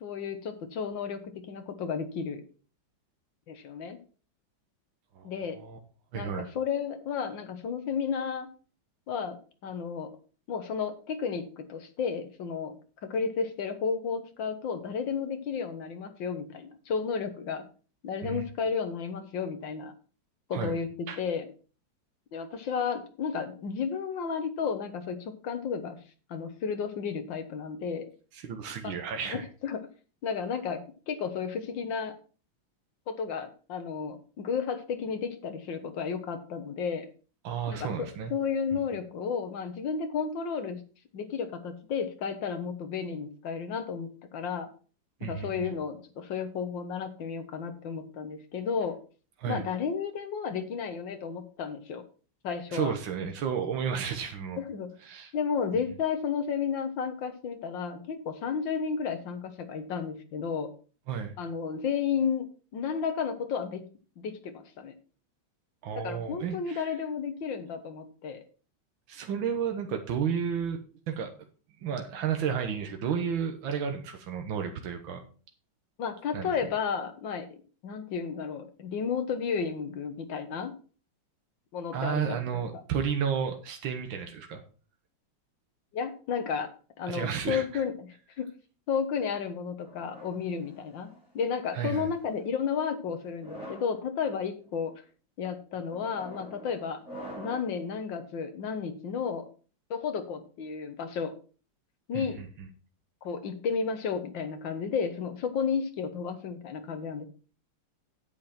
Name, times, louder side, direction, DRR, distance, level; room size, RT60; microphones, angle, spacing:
voice 1, 0.0-1.2 1.5-2.4 3.5-4.0 5.2-5.6 6.1-8.5 9.1-10.1 10.5-12.7 13.0-17.6 18.0-19.9 20.5-21.5 22.3-26.0 26.3-28.1 28.8-29.0 29.3-29.8 30.2-32.1 33.1-37.1 37.7-40.8 41.1-44.7 45.2-49.0 49.5-52.0 52.4-52.9 54.6-54.9 55.3-60.7 61.4-62.5 62.7-63.8 64.2-64.9 66.0-68.4 76.0-77.5 77.8-80.7 81.7-82.4 85.9-86.7 87.0-88.1 88.4-88.5 88.9-94.9 95.4-97.0 97.4-99.5 99.9-101.4 102.1-102.4 103.2-107.3, left 6 dB, 75° left, 7 dB, 2.0 m, -32 dB
voice 2, 5.2-5.8 6.1-6.5 18.2-18.4 20.5-20.8 21.1-21.2 28.3-29.5 37.4-38.3 38.7-38.8 45.2-45.7 49.4-49.6 52.7-54.6 55.0-55.3 61.1-61.3 65.8-66.9 69.1-70.8 71.1-71.3 71.8-75.2 76.3-76.6 81.9-84.6 87.1-87.8 91.7-92.1 102.1-102.7, right 7 dB, 85° right, 5 dB, 1.9 m, -32 dB
sound 1, 89.9-91.3 92.1-92.4 93.3-93.9 94.6-94.9 95.9-97.8, right 1 dB, 15° left, 4.4 m, -45 dB
9.5 x 7.9 x 4.3 m, 0.38 s
omnidirectional pair, 2.1 m